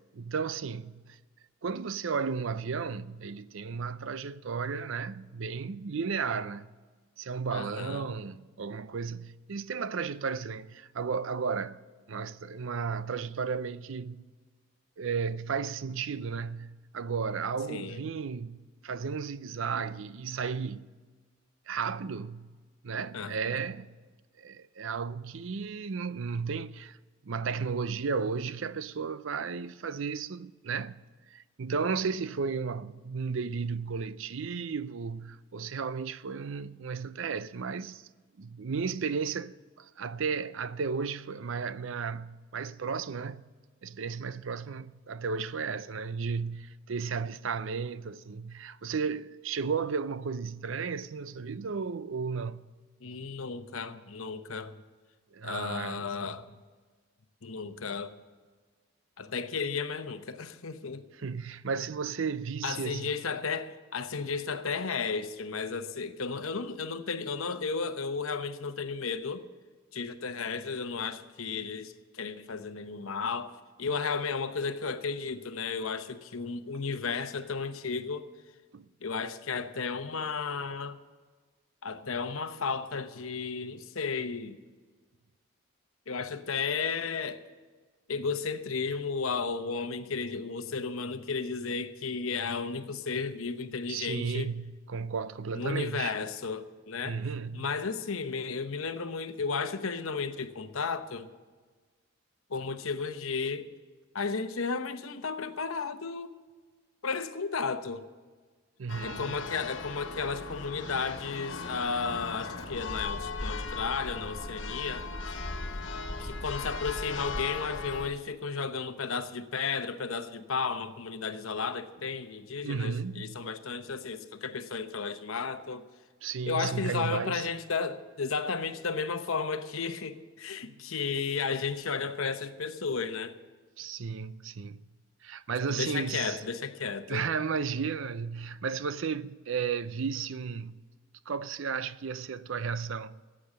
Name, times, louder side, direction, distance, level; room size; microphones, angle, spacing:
voice 1, 0.1-1.2 1.6-6.7 7.2-11.8 12.1-14.3 15.0-18.6 18.8-20.9 21.7-22.5 22.8-24.0 24.4-27.0 27.2-31.0 31.3-38.1 38.4-43.4 43.8-52.6 55.3-56.3 61.2-63.1 76.7-76.8 78.7-78.9 93.9-96.1 97.0-97.7 108.8-109.3 122.6-123.4 126.2-127.5 133.8-134.8 135.2-136.4 137.1-140.8 141.3-143.2, right 5 dB, 65° right, 0.5 m, -34 dB
voice 2, 7.5-8.1 17.7-18.0 23.1-23.6 53.0-54.7 55.4-56.5 57.4-58.1 59.2-61.0 62.6-69.4 69.9-78.3 79.0-81.0 81.8-84.6 86.1-87.4 88.1-94.5 95.5-97.2 97.5-101.3 102.5-103.7 104.1-106.3 107.0-108.0 109.0-115.1 116.2-125.8 126.5-133.4 135.7-137.3, left 5 dB, 80° left, 0.9 m, -33 dB
Church bell, 108.9-118.1, left 3 dB, 60° left, 1.2 m, -37 dB
15.0 x 8.8 x 7.5 m
head